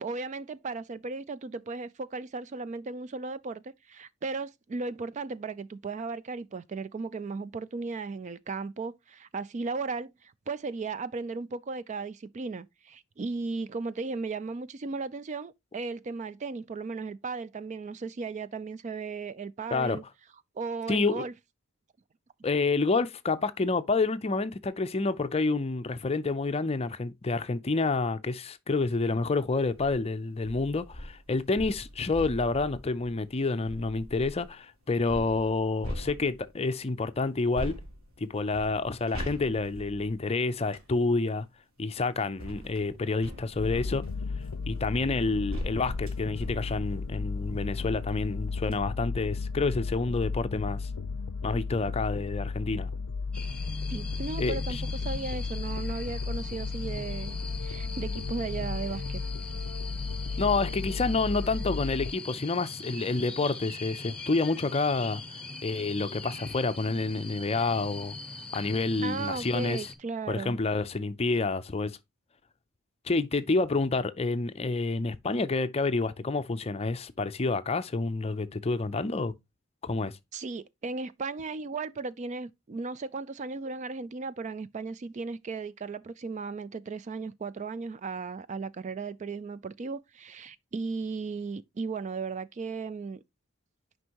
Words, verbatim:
Obviamente, para ser periodista tú te puedes focalizar solamente en un solo deporte, pero s- lo importante para que tú puedas abarcar y puedas tener como que más oportunidades en el campo así laboral, pues sería aprender un poco de cada disciplina. Y como te dije, me llama muchísimo la atención el tema del tenis, por lo menos el pádel también. No sé si allá también se ve el pádel Claro. o el Sí, golf. Eh, el golf, capaz que no. Pádel últimamente está creciendo porque hay un referente muy grande en Argen- de Argentina que es, creo que es de los mejores jugadores de pádel del, del mundo. El tenis, yo la verdad no estoy muy metido, no, no me interesa, pero sé que ta- es importante igual. Tipo, la, o sea, la gente le, le- le interesa, estudia y sacan eh, periodistas sobre eso. Y también el, el básquet, que me dijiste que allá en, en Venezuela también suena bastante. Es, creo que es el segundo deporte más más visto de acá, de, de Argentina. No, pero Eh, tampoco sabía eso, no, no había conocido así de, de equipos de allá de básquet. no, es que quizás no, no tanto con el equipo, sino más el, el deporte. Se, se estudia mucho acá eh, lo que pasa afuera, poner en N B A o a nivel Ah, ok, naciones, por claro. ejemplo, las Olimpiadas o eso. Che, y te, te iba a preguntar, en, en España, ¿qué, qué averiguaste? ¿Cómo funciona? ¿Es parecido a acá, según lo que te estuve contando? ¿Cómo es? Sí, en España es igual, pero tienes, no sé cuántos años dura en Argentina, pero en España sí tienes que dedicarle aproximadamente tres años, cuatro años a, a la carrera del periodismo deportivo. Y, y bueno, de verdad que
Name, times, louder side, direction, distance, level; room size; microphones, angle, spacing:
voice 1, 0.0-20.0 20.6-21.3 53.9-59.2 69.0-70.6 80.3-93.2, right 4 dB, 35° right, 0.3 m, -36 dB
voice 2, 20.9-21.2 22.4-37.8 38.2-41.5 41.8-44.0 44.6-50.9 51.4-52.9 54.4-54.8 60.4-65.2 65.6-68.1 68.5-69.8 70.3-72.0 73.0-79.3 79.8-80.2, left 3 dB, 30° left, 0.5 m, -28 dB
sound 1, 29.6-30.0 30.4-34.5 35.1-36.6 37.5-40.9 41.9-47.8 48.2-48.3 48.6-48.8, equal, 75° right, 3.2 m, -42 dB
sound 2, 43.6-62.1, left 4 dB, 80° left, 0.5 m, -34 dB
sound 3, 53.3-70.0, left 3 dB, 5° left, 1.3 m, -41 dB
9.7 x 5.3 x 2.9 m
head